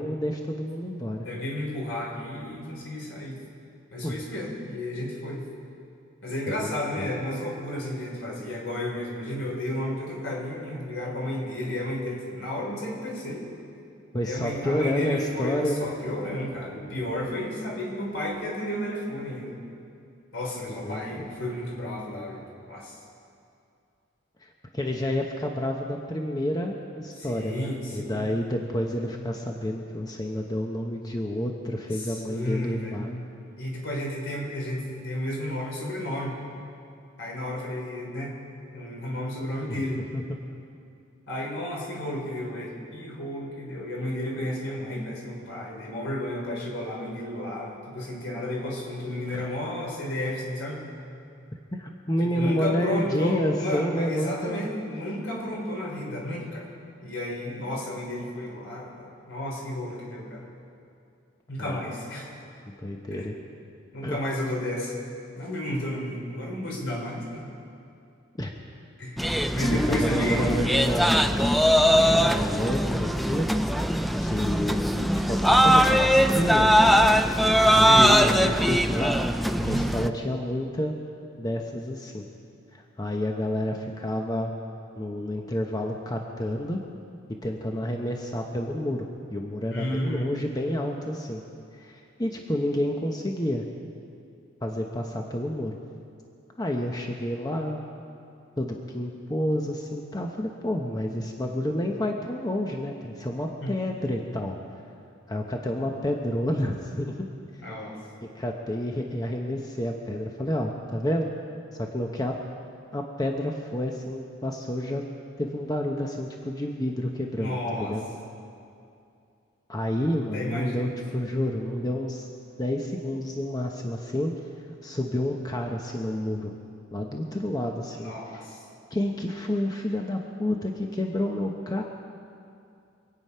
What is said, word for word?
Eu deixo todo mundo embora. alguém me empurrar aqui e consegui sair. Mas foi isso mesmo. E aí a gente foi. Mas é engraçado, né? Umas loucuras assim que a gente fazia, igual eu mesmo. Imagina, eu dei o nome todo carinho, ligaram pra mãe dele, e a mãe dele, na hora eu não sei o que eu pensei. Foi E a só mãe, a mãe piorando a dele foi história. só piorando, cara. O pior foi saber que meu pai que atendeu o telefone ainda. Nossa, mas meu pai foi muito bravo lá, velho. Nossa. Porque ele já ia ficar bravo da primeira história, né? Sim, E sim. daí depois ele ficar sabendo que você ainda deu o nome de outro, fez a mãe dele Sim, ir lá. velho. E tipo, a gente tem, a gente tem o mesmo nome e sobrenome. Aí na hora eu falei, né? O nome e sobrenome dele. Aí, nossa, que rolo que deu, velho. Que rolo que deu. E a mãe dele conhece minha mãe, conhece meu pai. Daí, mó vergonha, meu pai chegou lá, a mãe dele lá. Tipo assim, não tem nada a ver com o assunto. O menino era mó C D F, assim, sabe? Um Tipo, menino nunca modernzinho aprontou. assim, Mano, né? Nunca. exatamente, nunca aprontou na vida, nunca. E aí, nossa, a mãe dele foi lá. Nossa, que rolo que deu, cara. Nunca mais. Nossa, que doideira. Nunca mais eu dou dessa. Não, eu não tô, agora eu não vou estudar mais, né? Mas depois ali, It's on board. Or it's not for all the people. A escola tinha muita dessas assim. Aí a galera ficava no, no intervalo catando e tentando arremessar pelo muro. E o muro era bem longe, bem alto assim. E tipo, ninguém conseguia fazer passar pelo muro. Aí eu cheguei lá, todo pimposo assim, tá? Falei, pô, mas esse bagulho nem vai tão longe, né? Tem que ser uma pedra e tal. Aí eu catei uma pedrona assim, nossa. e catei e arremessei a pedra. Falei, ó, tá vendo? Só que no que a, a pedra foi assim, passou, já teve um barulho assim, tipo de vidro quebrando, tá ligado? Nossa. Aí, mano, Até não deu, imagino. tipo, juro, não deu uns dez segundos no máximo assim, subiu um cara assim no muro, lá do outro lado assim. Nossa. Quem que foi o filho da puta que quebrou meu carro?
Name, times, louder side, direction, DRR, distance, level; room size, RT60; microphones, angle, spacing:
voice 1, 0.0-1.3 4.0-4.2 6.6-7.1 14.1-15.9 20.8-21.3 24.4-33.2 39.7-40.4 49.3-49.5 51.7-54.7 61.6-61.8 62.7-63.3 64.0-64.2 68.4-68.5 69.9-71.6 71.9-73.5 74.2-75.0 75.3-76.7 77.6-80.9 81.4-82.3 82.7-84.5 85.0-86.8 87.3-89.1 89.3-91.4 91.7-93.6 94.6-95.8 96.6-97.8 98.6-104.6 105.3-107.3 108.3-111.3 111.8-112.4 112.9-115.0 115.4-118.0 119.7-122.3 122.6-124.3 124.8-126.5 126.9-128.5 128.9-131.8, left 1 dB, 20° left, 1 dB, 0.9 m, -29 dB
voice 2, 1.0-3.4 3.9-5.4 6.2-13.4 14.2-19.6 20.3-22.4 22.7-23.0 27.2-28.3 32.0-32.9 33.6-36.4 37.2-38.4 38.7-40.0 41.3-50.8 52.2-56.7 57.0-60.5 61.5-62.3 63.1-63.3 63.9-64.9 65.4-67.5 69.0-69.2 69.5-70.6 71.9-72.3 77.7-78.6 79.6-79.9 89.7-90.3 103.6-103.7 107.6-107.9 117.4-117.9 120.3-120.9 127.9-128.6, left 1 dB, 70° left, -3 dB, 4.3 m, -32 dB
jamaican street musician, 69.2-80.1, equal, ahead, 0.4 m, -21 dB
25.5 x 9.1 x 5.6 m, 2.5 s
head